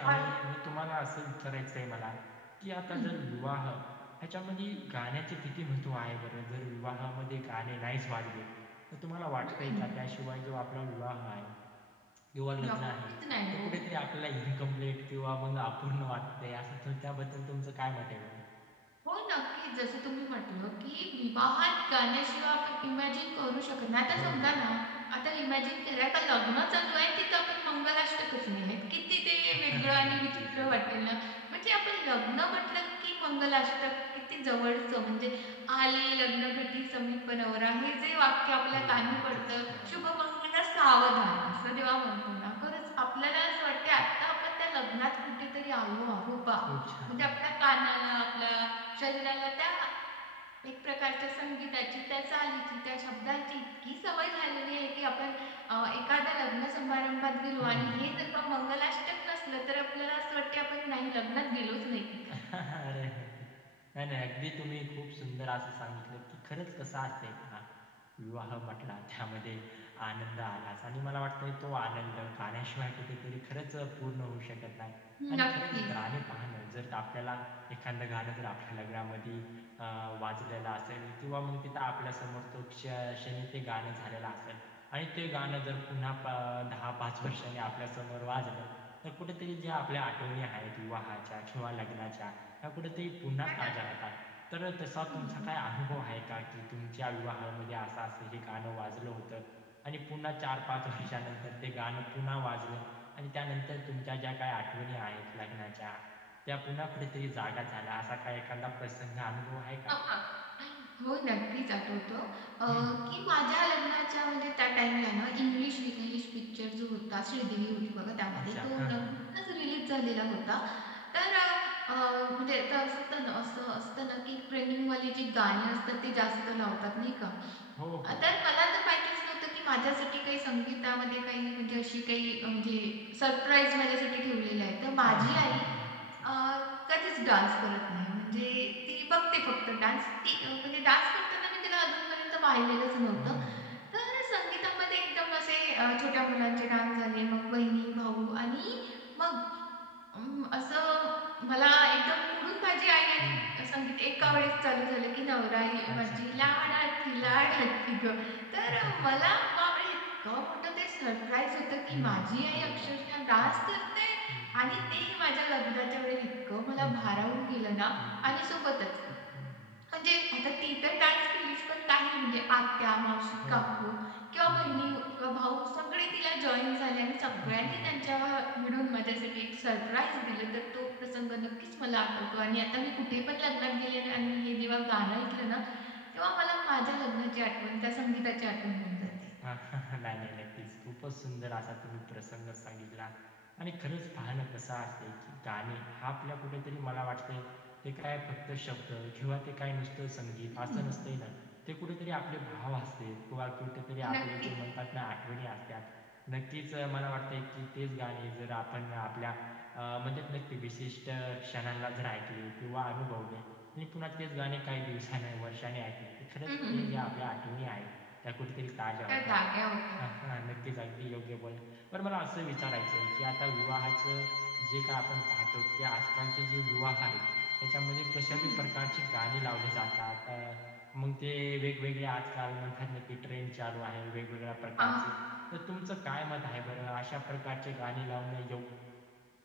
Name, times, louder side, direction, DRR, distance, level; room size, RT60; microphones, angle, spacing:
voice 1, 0.0-2.2 2.6-3.8 4.2-8.4 9.0-11.5 12.3-13.1 13.5-18.4 24.2-24.5 29.5-30.9 38.7-39.0 39.7-40.1 46.7-47.3 57.6-58.1 62.3-63.3 63.9-67.6 68.2-74.9 75.3-77.4 77.8-84.6 84.9-88.7 89.0-92.3 92.6-94.1 94.5-99.4 99.8-102.8 103.1-106.0 106.5-110.0 112.7-112.9 118.3-119.1 127.7-128.2 135.0-136.3 143.1-143.7 153.2-153.5 154.2-154.4 155.9-156.5 157.2-157.4 158.7-159.1 161.9-162.9 163.4-163.5 164.3-165.0 166.8-167.1 168.0-168.4 169.3-169.8 173.4-173.8 174.5-174.7 177.4-178.1 189.4-193.1 193.6-197.4 197.8-201.3 201.7-205.8 206.3-213.4 213.7-217.9 218.2-219.4 220.0-224.3 224.6-227.2 227.6-230.6 230.9-235.1 235.5-238.7, left 1 dB, 10° left, -2 dB, 1.4 m, -41 dB
voice 2, 13.2-13.8 19.0-24.8 25.1-46.6 47.1-48.7 48.9-49.9 50.6-62.4 75.2-75.9 93.5-93.7 95.1-95.4 109.9-110.2 110.6-127.6 128.0-135.6 136.2-149.4 150.1-151.1 151.4-160.0 160.2-167.9 168.2-169.2 169.9-189.1 200.6-200.8 204.0-204.5 216.5-216.9 219.1-220.0 228.3-228.6 234.8-235.0, right 2 dB, 75° right, 1 dB, 1.5 m, -32 dB
sound 1, 222.6-230.0, left 6 dB, 25° left, 0.4 m, -35 dB
23.0 x 11.0 x 3.1 m, 2.4 s
head